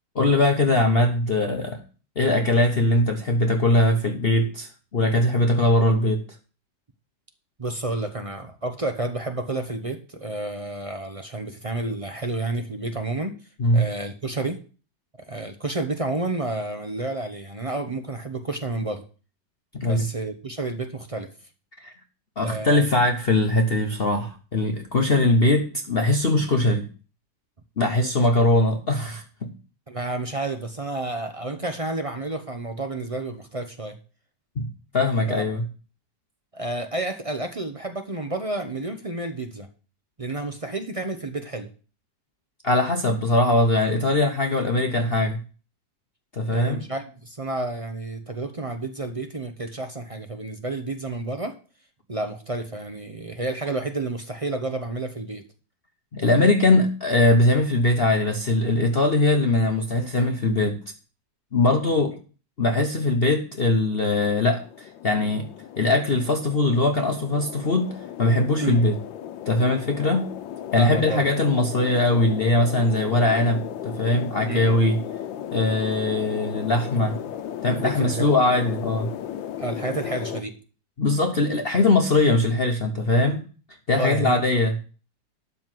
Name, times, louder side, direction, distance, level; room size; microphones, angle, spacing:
voice 1, 0.1-1.8 2.2-6.2 13.6-13.8 19.7-20.1 21.8-21.9 22.4-26.9 27.8-29.5 34.6-34.7 34.9-35.6 42.6-45.4 46.3-46.8 56.1-60.8 61.5-62.1 62.6-65.5 65.8-67.9 68.2-69.0 69.5-70.3 70.7-75.0 75.5-77.2 77.6-79.1 81.0-83.4 83.9-84.8, left 2 dB, 40° left, 0.9 m, -21 dB
voice 2, 7.6-13.3 13.7-14.6 15.3-19.0 19.8-21.3 22.4-22.8 28.2-28.3 29.9-34.0 35.2-35.4 36.5-39.7 40.2-41.7 46.5-51.6 52.1-55.4 68.6-68.8 70.8-71.2 74.4-74.7 77.8-78.3 79.6-80.5 84.0-84.3, right 2 dB, 40° right, 0.4 m, -30 dB
sound 1, 63.7-80.4, left 10 dB, 85° left, 1.5 m, -36 dB
12.5 x 4.2 x 7.5 m
omnidirectional pair, 2.0 m